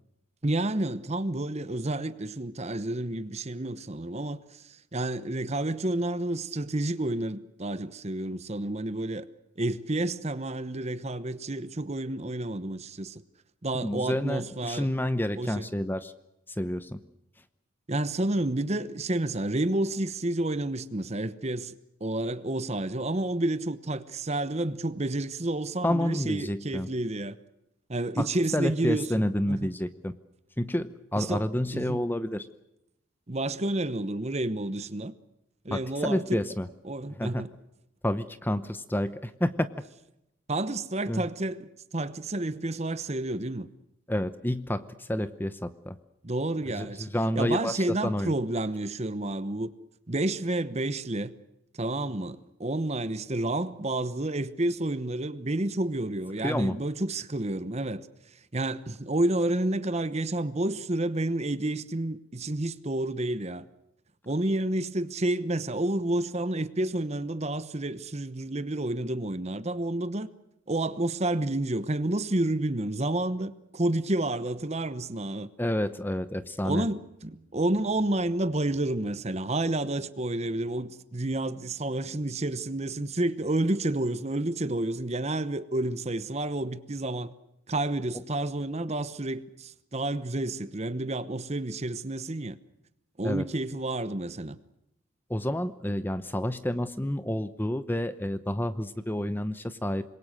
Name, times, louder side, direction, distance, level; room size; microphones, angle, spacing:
voice 1, 0.4-9.3 9.6-13.2 13.6-14.9 15.4-15.7 17.9-21.7 22.0-27.4 27.9-29.7 31.2-31.5 31.7-32.0 33.3-35.1 35.6-36.4 36.8-37.5 40.5-41.7 41.9-43.7 46.2-49.7 50.1-51.3 51.7-58.1 58.5-63.7 64.3-70.3 70.7-75.5 76.6-87.3 87.7-92.6 93.2-94.6, right 1 dB, 30° right, 1.0 m, -30 dB
voice 2, 13.7-16.1 16.5-17.0 25.8-26.9 28.2-28.3 28.5-30.1 30.6-32.5 35.7-36.7 37.2-37.4 38.0-39.9 41.1-41.2 44.1-46.0 46.8-48.3 56.4-56.8 75.6-76.9 93.2-93.4 95.3-100.0, left 1 dB, 10° left, 0.8 m, -29 dB
26.5 x 22.0 x 6.5 m
head